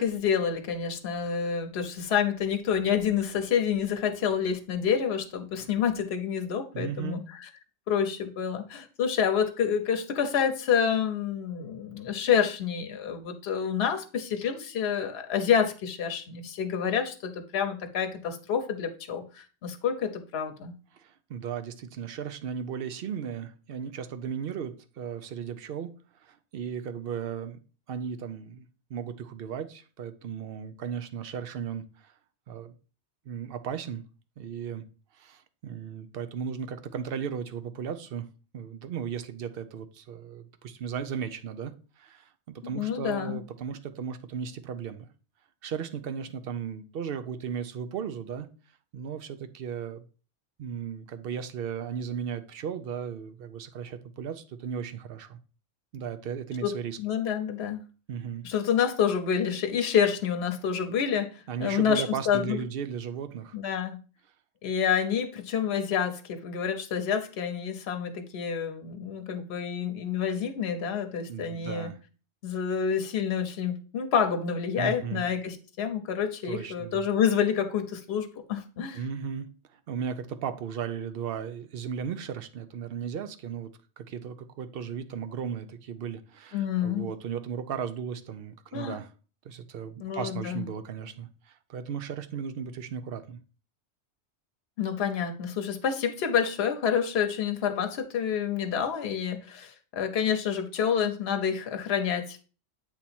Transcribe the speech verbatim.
Сделали, конечно, э, потому что сами-то никто, ни один из соседей не захотел лезть на дерево, чтобы снимать это гнездо, поэтому Мгм. проще было. Слушай, а вот к к что касается, м, шершней, э, вот у нас поселился азиатский шершень, и все говорят, что это прямо такая катастрофа для пчел. Насколько это правда? Да, действительно, шершни, они более сильные, и они часто доминируют, э, в среде пчел, и как бы они там могут их убивать. Поэтому, конечно, шершень, он, э, м, опасен, и, м, поэтому нужно как-то контролировать его популяцию. Э, д ну, если где-то это вот, э, допустим, за замечено, да. Потому Ну да. что потому что это может потом нести проблемы. Шершни, конечно, там тоже какую-то имеют свою пользу, да, но все-таки, м, как бы если они заменяют пчел, да, э, как бы сокращают популяцию, то это не очень хорошо. Да, это это имеет Что свои риски. ну да-да-да. Мгм. Что-то у нас тоже были ше и шершни у нас тоже были, Они э, в еще более нашем опасны для саду. людей, для животных. Да. И они, причем азиатские. Говорят, что азиатские, они самые такие, ну, как бы ин инвазивные, да, то есть они М-да. з сильно очень, ну, пагубно влияют Мгм. на экосистему. Короче, их, э, Точно, да. тоже вызвали какую-то службу. Мгм. У меня как-то папу ужалили два, э, земляных шершня. Это, наверно, не азиатские, но вот какие-то, какой-то тоже вид, там огромные такие были. М. Вот. У него там рука раздулась там, как нога. То есть это Ну опасно очень да. было, конечно. Поэтому с шершнями нужно быть очень аккуратным. Ну, понятно. Слушай, спасибо тебе большое. Хорошую очень информацию ты мне дал. И, э, конечно же, пчелы, надо их охранять.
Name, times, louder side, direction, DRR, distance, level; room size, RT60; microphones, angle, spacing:
voice 1, 0.0-7.2 7.9-20.7 42.7-43.4 56.6-57.8 58.4-62.6 63.5-64.0 64.6-71.9 72.4-79.0 86.5-87.1 88.7-89.0 90.0-90.6 94.8-102.4, left 7 dB, 70° left, 6 dB, 1.0 m, -28 dB
voice 2, 6.7-7.2 20.9-25.9 26.2-27.6 27.9-32.1 32.5-32.8 33.3-34.0 34.4-34.9 35.1-38.3 38.5-45.1 45.6-48.5 48.9-50.0 50.6-55.4 55.9-57.0 58.1-58.4 61.5-63.6 71.3-72.0 74.8-75.2 76.4-77.1 78.9-83.7 84.0-89.1 89.4-93.4, right 7 dB, 65° right, 10 dB, 0.7 m, -36 dB
7.9 x 2.9 x 4.1 m, 0.36 s
omnidirectional pair, 1.1 m